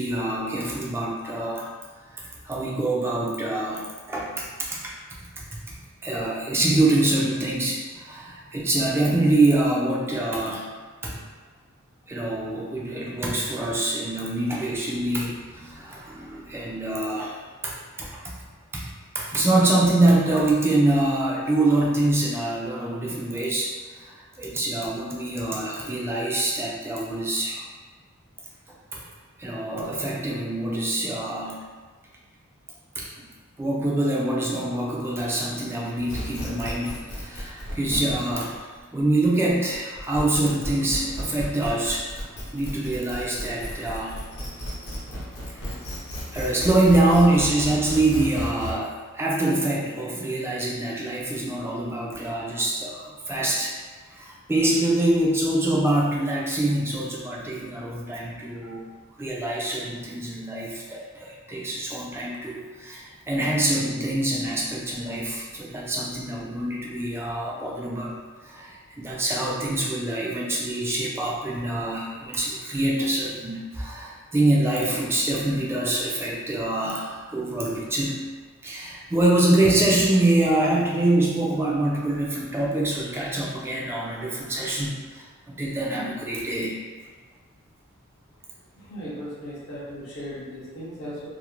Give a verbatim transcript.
uh, careful about uh, how we go about uh, uh, executing certain things. It's uh, definitely uh, what uh, you know it, it works for us, and uh, we need to be extremely and uh, it's not something that uh, we can uh, do a lot of things in a lot of different ways. It's uh, when we uh, realize that uh, what is you know effective and what is uh, workable and what is not workable. That's something that we need to keep in mind. Because uh, when we look at how certain things affect us, we need to realize that uh, uh, slowing down is, is actually the uh, after effect of realizing that life is not all about uh, just uh, fast paced living. It's also about relaxing. It's also about taking our own time to realize certain things in life that uh, it takes its own time to enhance certain things and aspects in life. So that's something that we don't need to be uh, bothered about. And that's how things will uh, eventually shape up and uh, eventually create a certain thing in life, which definitely does affect uh, the overall picture. Well, it was a great session we uh, had today. We spoke about multiple different topics. We'll catch up again on a different session. Until then, have a great day. Yeah, it was nice that you shared these things as well.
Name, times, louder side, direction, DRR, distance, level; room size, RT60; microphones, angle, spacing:
voice 1, 0.0-1.7 2.1-10.7 11.0-11.2 12.1-18.2 18.7-18.9 19.1-27.6 28.9-29.0 29.4-31.6 33.0-33.3 33.6-38.6 38.9-42.1 42.5-44.2 46.3-53.8 54.1-58.8 59.2-68.2 68.4-78.2 78.6-86.8, right 1 dB, 10° right, -3 dB, 0.3 m, -25 dB
sound 1, 36.0-48.7, equal, 80° left, 0.7 m, -34 dB
voice 2, 88.8-91.3, equal, 45° left, -12 dB, 0.6 m, -37 dB
2.4 x 2.0 x 2.9 m, 1.4 s
head